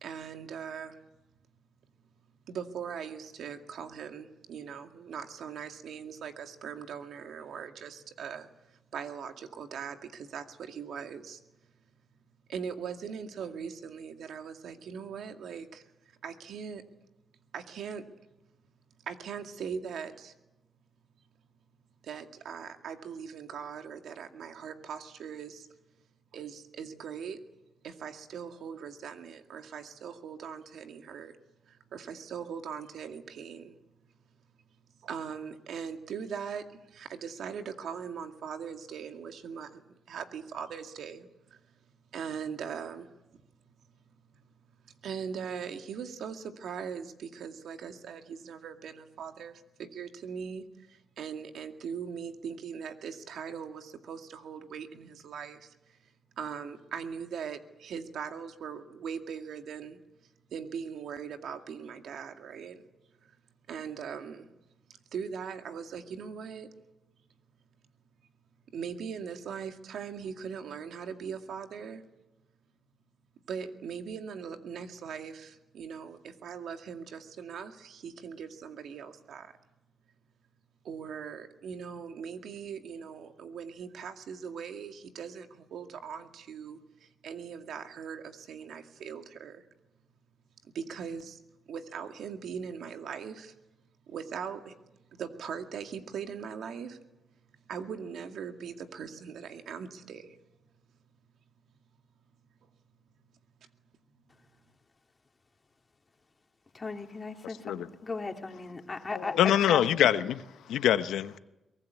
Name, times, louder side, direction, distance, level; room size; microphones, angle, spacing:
voice 1, 0.0-1.0 2.5-11.4 12.5-15.9 16.2-16.8 17.5-18.0 19.0-20.3 22.0-25.7 26.3-27.4 27.8-31.3 31.7-33.8 35.0-39.8 40.1-41.6 42.1-43.1 44.3-44.4 44.8-55.8 56.4-60.0 60.5-62.8 63.2-63.3 63.7-64.5 65.1-66.7 68.7-72.0 73.5-79.5 80.8-89.7 90.6-91.4 91.7-93.5 94.1-94.8 95.1-97.0 97.7-100.4, right 7 dB, 75° right, 2.2 m, -40 dB
voice 2, 106.7-109.8, left 3 dB, 30° left, 3.0 m, -36 dB
voice 3, 109.1-110.4 110.7-111.4, left 11 dB, 90° left, 1.0 m, -24 dB
23.0 x 19.5 x 8.3 m
cardioid pair, 75°, 0 cm